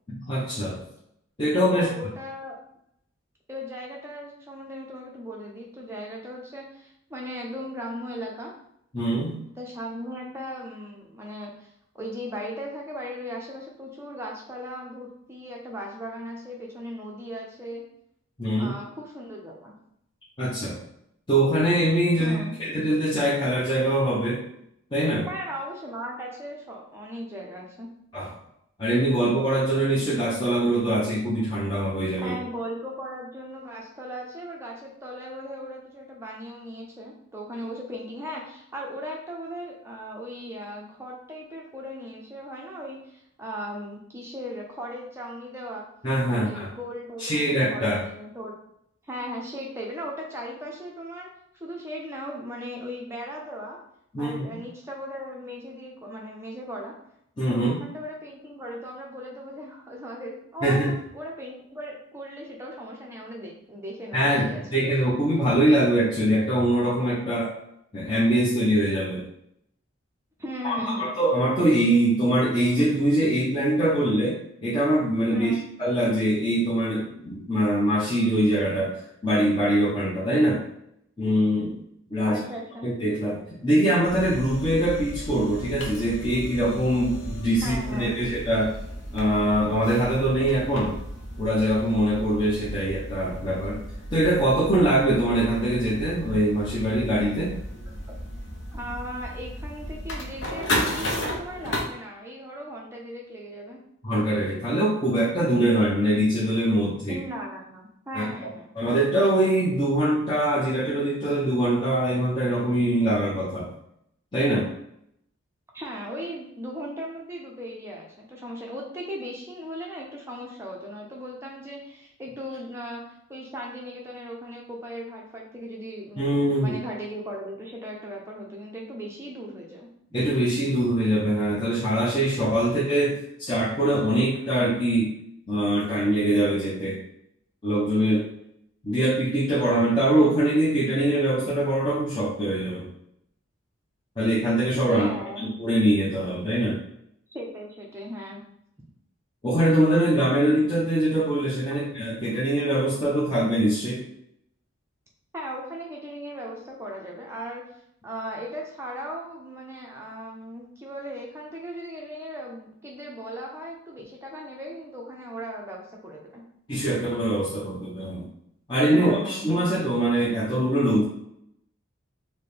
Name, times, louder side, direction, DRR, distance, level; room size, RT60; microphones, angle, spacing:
voice 1, 0.3-0.8 1.4-1.9 8.9-9.4 18.4-18.7 20.4-20.8 21.3-22.4 22.7-24.4 24.9-25.3 28.1-28.3 28.8-32.4 46.0-46.7 47.2-48.0 54.1-54.5 57.4-57.8 60.6-60.9 64.1-67.5 67.9-69.2 70.6-75.5 75.8-80.6 81.2-81.8 82.1-82.4 82.8-88.7 89.1-91.0 91.4-93.8 94.1-97.5 104.0-107.2 108.1-108.3 108.8-113.7 114.3-114.7 126.2-126.8 130.1-135.1 135.5-137.0 137.6-138.3 138.8-142.9 144.2-145.1 145.4-146.8 149.4-154.0 166.7-168.3 168.7-171.0, right 1 dB, 20° left, -10 dB, 0.7 m, -23 dB
voice 2, 1.7-2.6 3.5-8.5 9.6-17.8 18.5-19.7 22.2-22.5 25.3-27.9 32.2-45.9 46.3-48.5 49.1-51.3 51.6-53.8 54.2-57.0 57.5-64.6 70.4-71.1 75.3-75.6 82.3-82.9 87.6-88.2 98.1-98.2 98.7-103.8 107.1-108.7 115.7-129.9 144.9-145.5 147.3-148.4 151.7-151.8 155.3-157.6 158.0-166.4 168.9-169.6, equal, 10° right, -1 dB, 0.6 m, -37 dB
sound 1, 84.0-101.8, equal, 60° left, 0.7 m, -34 dB
4.2 x 2.2 x 3.3 m, 0.74 s
head